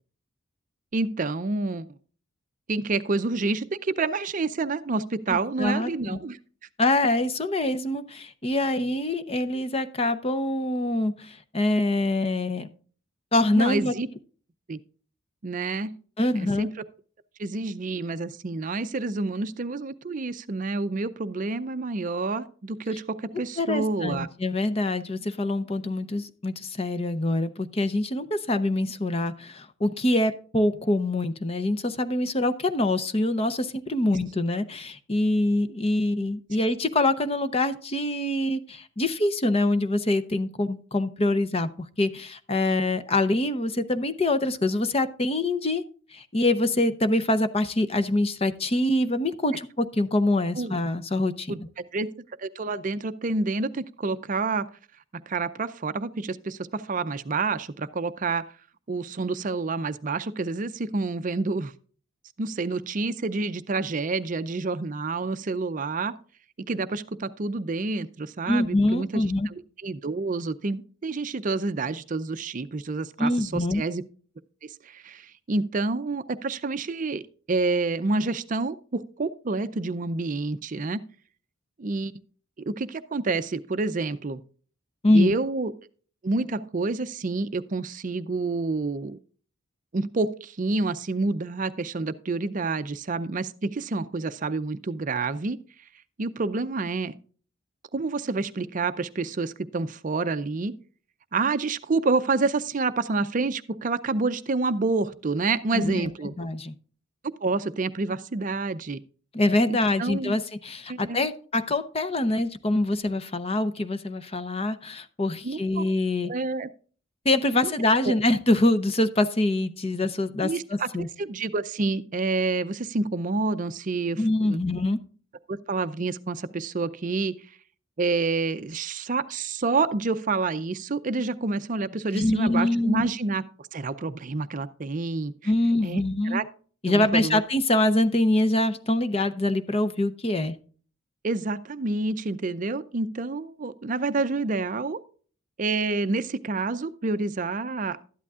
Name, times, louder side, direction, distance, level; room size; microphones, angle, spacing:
voice 1, 0.9-1.9 2.7-6.4 13.5-14.1 14.7-14.8 15.4-15.9 16.4-16.7 17.4-24.3 50.6-50.7 51.5-52.1 52.4-54.7 55.3-58.5 58.9-61.7 62.4-66.1 66.7-74.0 74.6-77.2 77.5-81.0 81.8-82.1 82.7-84.4 85.1-85.7 86.2-89.2 89.9-95.6 96.2-97.2 97.9-100.7 101.3-106.3 107.2-109.0 109.7-110.3 110.9-111.3 115.4-115.8 116.2-116.7 117.5-117.7 118.0-118.1 120.4-120.9 121.2-124.7 125.5-127.3 128.0-135.5 135.8-136.4 136.9-137.4 141.2-145.0 145.6-148.0, right 3 dB, 40° right, 0.5 m, -28 dB
voice 2, 5.3-6.2 6.8-12.7 13.3-13.9 16.2-16.7 23.6-45.8 46.1-51.5 68.5-69.5 73.2-73.8 85.0-85.3 105.7-106.1 106.4-106.7 109.3-116.3 117.2-121.1 124.2-125.0 132.1-133.1 135.4-136.4 136.8-140.5, left 2 dB, 30° left, 0.7 m, -25 dB
13.0 x 11.0 x 2.4 m
head